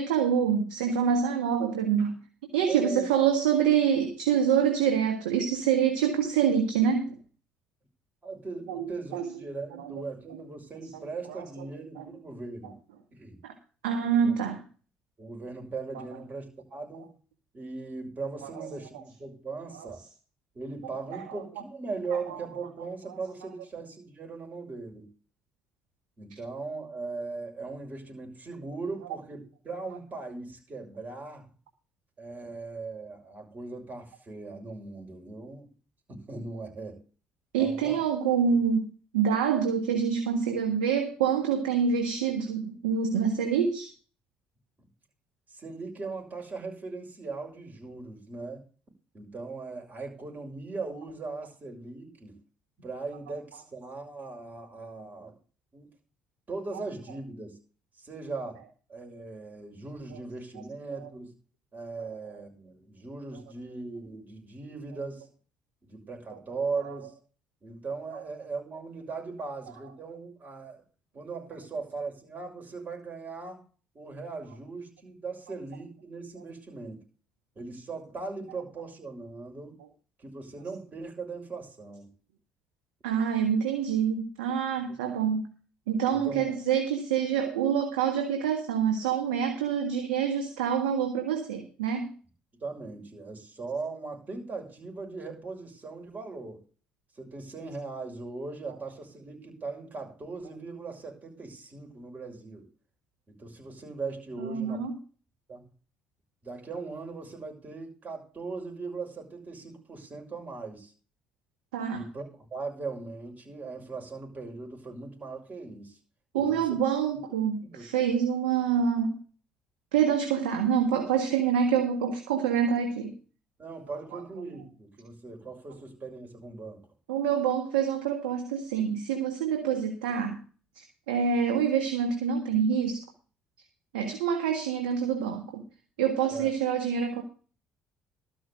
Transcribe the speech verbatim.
Itaú, essa informação é nova para mim. E aqui, você falou sobre tesouro direto, isso seria tipo Selic, né? O te- o Tesouro Direto é quando você empresta dinheiro para o governo. Ah, tá. O governo pega dinheiro emprestado e, para você não deixar na poupança, ele paga um pouquinho melhor do que a poupança para você deixar esse dinheiro na mão dele. Então, é, é um investimento seguro, porque para um país quebrar, é, a coisa tá feia no mundo, viu? Não é? E tem Alguma algum dado que a gente consiga ver quanto tem investido no- na Selic? Selic é uma taxa referencial de juros, né? Então, é, a economia usa a Selic para indexar a, a- todas as dívidas, seja é, juros de investimentos, é, juros de, de dívidas, de precatórios. Então, é, é é uma unidade básica. Então, a- quando uma pessoa fala assim, ah, você vai ganhar o reajuste da Selic nesse investimento, ele só está lhe proporcionando que você não perca da inflação. Ah, eu entendi. Ah, tá bom. Então não Então, quer dizer que seja o local de aplicação, é só um método de reajustar o valor para você, né? justamente, é só uma tentativa de reposição de valor. Você tem cem reais hoje, a taxa Selic está em quatorze vírgula setenta e cinco no Brasil. Então, se você investe hoje na Uhum. bolsa, daqui a um ano você vai ter quatorze vírgula setenta e cinco por cento a mais. E Tá. provavelmente a inflação no período foi muito maior que isso. O Então, meu você banco fez uma. Perdão de cortar. Não, po- pode terminar que eu vou complementar aqui. não pode concluir o que você, qual foi a sua experiência com o banco? O meu banco fez uma proposta assim: se você depositar é, um investimento que não tem risco, é tipo uma caixinha dentro do banco. Eu posso retirar o dinheiro a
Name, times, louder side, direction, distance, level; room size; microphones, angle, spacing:
voice 1, 0.0-2.2 2.5-7.2 8.7-8.8 9.1-9.3 9.8-9.9 11.3-11.4 12.0-12.1 13.4-13.5 13.8-14.6 15.9-16.0 18.4-18.7 19.7-19.9 21.1-21.4 22.1-22.4 23.1-23.2 37.5-38.9 39.1-43.9 60.1-60.2 60.9-61.1 62.0-62.4 66.3-66.4 66.8-66.9 68.1-68.2 83.0-85.5 85.9-92.1 104.4-105.0 111.7-112.0 116.3-119.2 119.9-123.1 123.9-124.2 127.1-130.4 130.8-133.0 133.9-135.6 136.0-137.2, right 7 dB, 85° right, 1.7 m, -26 dB
voice 2, 2.7-3.1 8.2-12.8 13.1-13.4 14.2-14.5 15.2-17.1 17.5-20.0 20.5-25.1 26.2-31.5 32.2-35.7 36.1-37.0 37.6-38.0 45.5-48.6 49.1-52.4 52.8-55.4 55.7-55.9 56.5-57.6 58.0-58.6 58.9-61.3 61.7-65.3 65.8-67.1 67.6-70.8 71.1-73.6 73.9-77.0 77.5-79.8 80.2-82.1 84.9-85.0 86.1-86.5 92.6-96.6 97.2-102.7 103.3-104.9 105.5-105.7 106.4-110.9 111.9-116.0 116.5-116.8 117.6-117.8 123.6-126.8 136.3-136.5, right 4 dB, 40° right, 6.5 m, -39 dB
13.0 x 5.6 x 7.9 m
hypercardioid pair, 55°, 4 cm